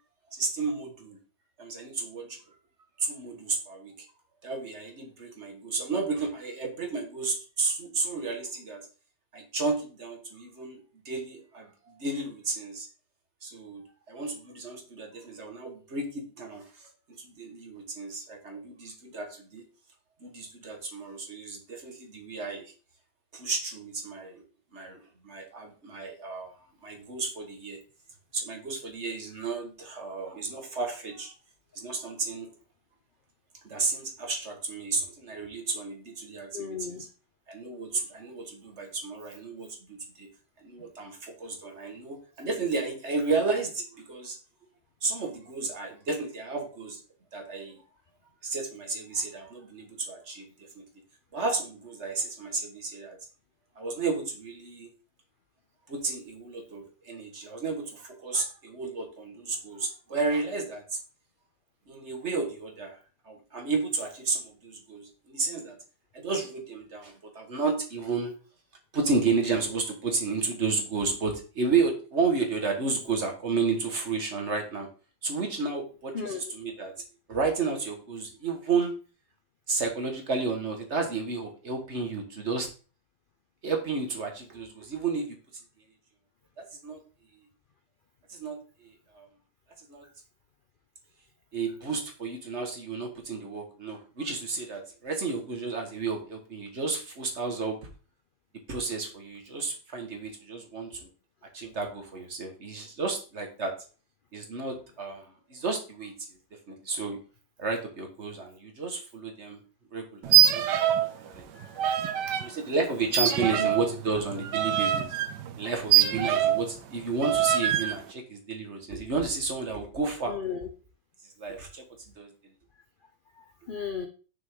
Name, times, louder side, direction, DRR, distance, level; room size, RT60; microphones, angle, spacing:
voice 1, 0.3-1.2 1.6-2.4 3.0-3.9 4.4-8.8 9.3-12.9 13.4-19.6 20.2-22.7 23.3-24.4 24.7-26.5 26.8-27.8 28.3-31.3 31.7-32.5 33.6-37.1 37.5-40.3 40.6-44.4 45.0-47.0 47.3-47.8 48.4-50.5 50.7-50.8 51.3-53.2 53.8-54.9 55.9-60.8 61.9-63.0 63.2-65.8 66.1-68.3 68.9-74.9 75.2-76.9 77.3-78.9 79.7-82.7 83.6-85.4 86.6-87.0 88.3-89.3 89.9-90.1 91.5-97.8 98.7-101.1 101.5-103.7 104.3-106.1 106.7-107.2 107.6-109.6 109.9-111.5 111.7-111.9 112.4-115.1 115.6-120.3 121.4-121.8 122.2-122.3, right 4 dB, 40° right, 3 dB, 1.6 m, -32 dB
voice 2, 36.5-37.0 76.1-76.4 111.6-111.7 113.6-113.9 120.3-120.7 123.4-124.1, left 6 dB, 60° left, 5 dB, 0.5 m, -35 dB
sound 1, 110.2-111.1 111.4-112.5 113.1-116.7 117.2-118.0, right 10 dB, 75° right, 1.3 m, -24 dB
6.4 x 6.2 x 3.7 m, 0.36 s
omnidirectional pair, 1.9 m